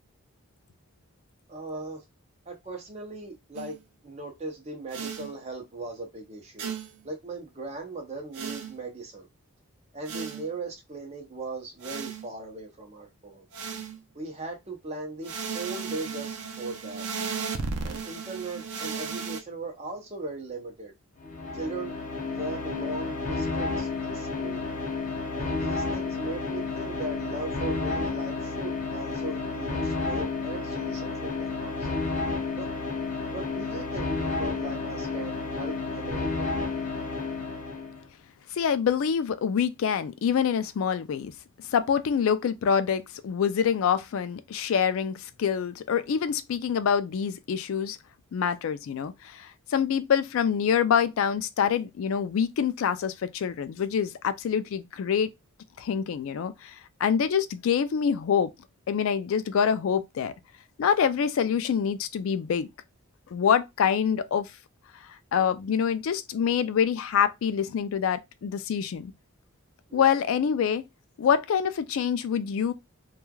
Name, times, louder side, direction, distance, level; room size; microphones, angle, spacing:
voice 1, 1.5-2.0 2.5-3.8 4.0-6.7 7.0-9.3 9.9-13.4 14.1-17.1 17.8-20.9 21.5-24.7 25.3-32.0 32.6-32.7 33.3-36.5 69.9-70.1, right 2 dB, 30° right, 0.6 m, -38 dB
sound 1, 3.5-3.8 4.9-5.3 6.6-7.0 8.3-8.7 10.0-10.5 11.8-12.3 13.5-14.0 15.2-19.4, right 5 dB, 90° right, 0.5 m, -35 dB
sound 2, 21.2-38.0, left 3 dB, 35° left, 0.8 m, -31 dB
voice 2, 38.5-41.3 41.6-48.0 48.3-55.3 55.8-56.8 57.0-58.5 58.9-60.3 60.8-62.7 63.3-64.5 65.3-69.1 69.9-70.8 71.2-72.7, left 7 dB, 65° left, 0.3 m, -26 dB
3.1 x 2.3 x 2.2 m
head